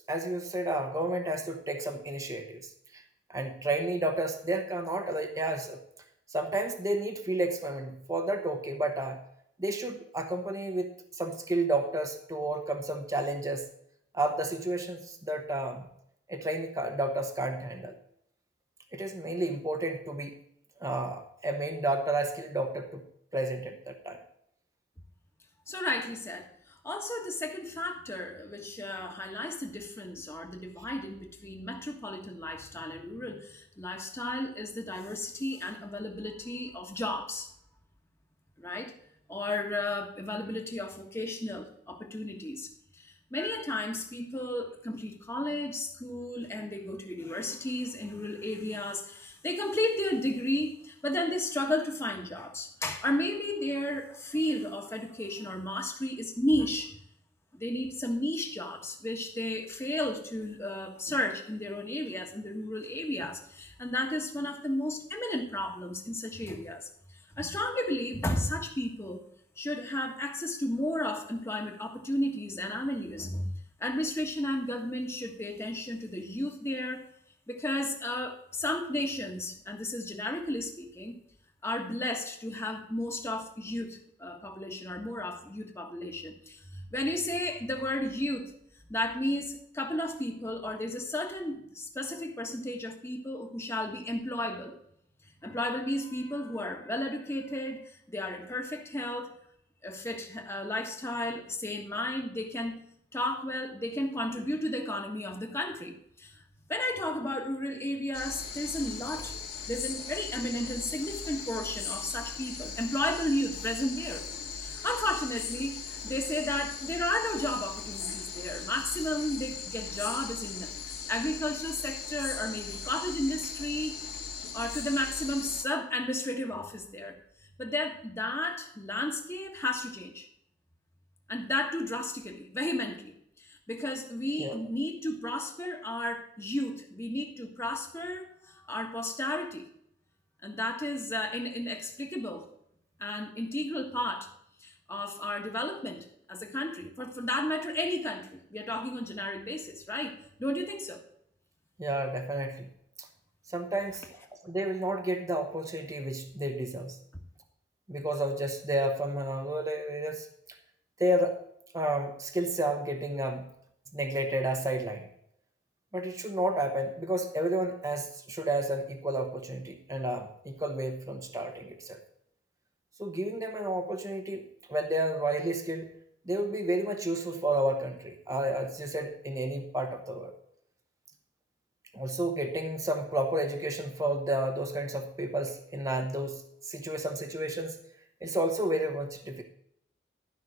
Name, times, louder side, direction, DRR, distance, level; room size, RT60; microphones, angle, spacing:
voice 1, 0.1-3.0 3.3-5.8 6.3-9.2 9.6-13.6 14.1-15.8 16.3-17.9 18.9-20.4 20.8-23.0 23.3-24.2 134.4-134.6 151.8-152.7 153.0-153.1 153.5-157.0 157.9-160.3 161.0-161.4 161.7-163.5 163.9-165.0 165.9-172.0 173.0-175.9 176.3-180.3 181.9-186.4 186.7-187.8 188.2-189.4, right 1 dB, 20° right, 5 dB, 1.0 m, -31 dB
voice 2, 25.7-37.5 38.6-38.9 39.3-57.0 57.5-69.2 69.6-73.5 73.8-77.1 77.5-81.2 81.6-88.5 88.9-94.8 95.4-99.3 99.8-102.7 103.1-106.4 106.7-109.3 109.7-114.2 114.5-124.0 124.5-127.2 127.6-130.3 131.3-139.7 140.4-142.4 143.0-144.3 144.6-151.0, left 1 dB, 15° left, 2 dB, 1.5 m, -33 dB
Borneo Jungle - Night, 108.1-125.6, left 6 dB, 60° left, 2.1 m, -39 dB
12.5 x 5.7 x 5.9 m, 0.72 s
head